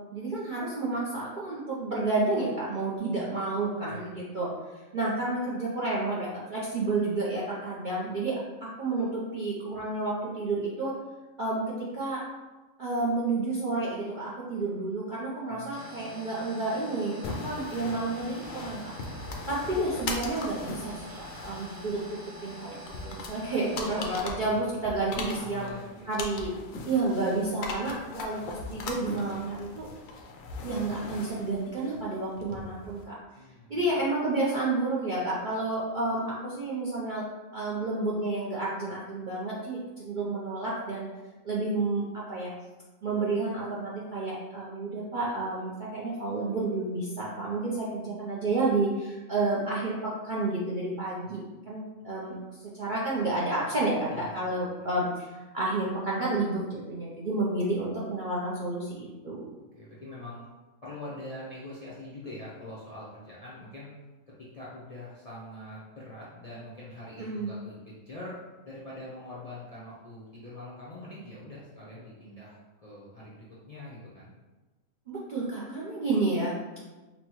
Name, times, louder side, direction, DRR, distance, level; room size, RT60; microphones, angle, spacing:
voice 1, 0.1-4.5 4.9-10.9 11.4-12.2 12.8-18.9 19.5-21.0 21.4-25.7 26.1-26.5 26.8-29.9 30.6-33.1 33.7-37.2 37.5-41.1 41.4-42.5 43.0-52.3 52.8-59.5 67.2-67.5 75.1-76.6, right 2 dB, 50° right, -7 dB, 0.6 m, -30 dB
voice 2, 15.5-16.1 19.3-19.4 24.4-24.6 25.4-26.2 33.3-33.8 51.3-51.5 54.1-54.9 59.7-60.5 60.8-63.9 64.4-68.4 68.6-74.3, left 1 dB, 40° left, -7 dB, 0.6 m, -44 dB
sound 1, 15.7-24.2, equal, 85° right, 1.6 m, -45 dB
sound 2, 17.2-33.0, left 3 dB, 70° left, 0.9 m, -40 dB
5.4 x 2.2 x 3.0 m, 1.2 s
omnidirectional pair, 1.5 m